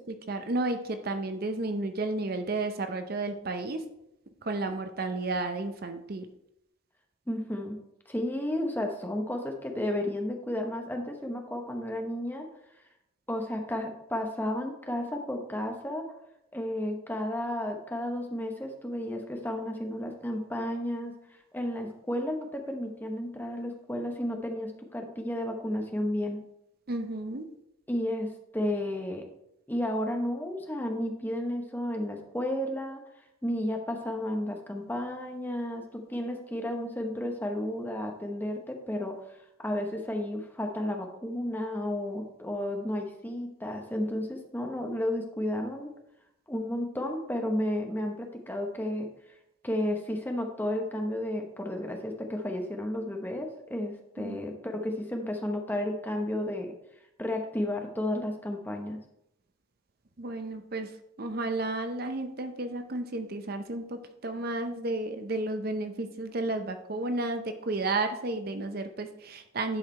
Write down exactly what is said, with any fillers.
Sí, claro. No, y que también disminuye el nivel de desarrollo del país con la mortalidad infantil. Ujú. Sí, o sea, son cosas que deberían de cuidar más. Antes yo me acuerdo cuando era niña, o sea, ca- pasaban casa por casa, eh, cada, cada dos meses tú veías que estaban haciendo las campañas. En la escuela no te permitían entrar a la escuela si no tenías tu cartilla de vacunación bien. Ujú. Y este, y ahora no, o sea, ni piden eso en la escuela, ni ya pasaban las campañas, tú tienes que ir a un centro de salud a atenderte, pero a veces ahí falta la vacuna o, o no hay citas, entonces no, no, lo descuidaron un montón, pero me, me han platicado que, que sí se notó el cambio de, por desgracia, hasta que fallecieron los bebés, este, pero que sí se empezó a notar el cambio de reactivar todas las campañas. Bueno, pues ojalá la gente empiece a concientizarse un poquito más de, de los beneficios de las vacunas, de cuidarse y de no ser pues tan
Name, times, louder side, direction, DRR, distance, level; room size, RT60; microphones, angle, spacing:
voice 1, 0.1-3.9 4.4-6.3 26.9-27.5 54.2-54.4 60.2-69.8, right 2 dB, 45° right, 8 dB, 0.6 m, -32 dB
voice 2, 7.3-7.8 8.1-12.5 13.3-16.1 16.5-26.4 27.9-29.3 29.7-33.0 33.4-39.2 39.6-45.9 46.5-49.1 49.6-56.7 57.2-59.0, left 1 dB, 10° left, 3 dB, 0.9 m, -32 dB
11.0 x 4.9 x 4.4 m, 0.81 s
head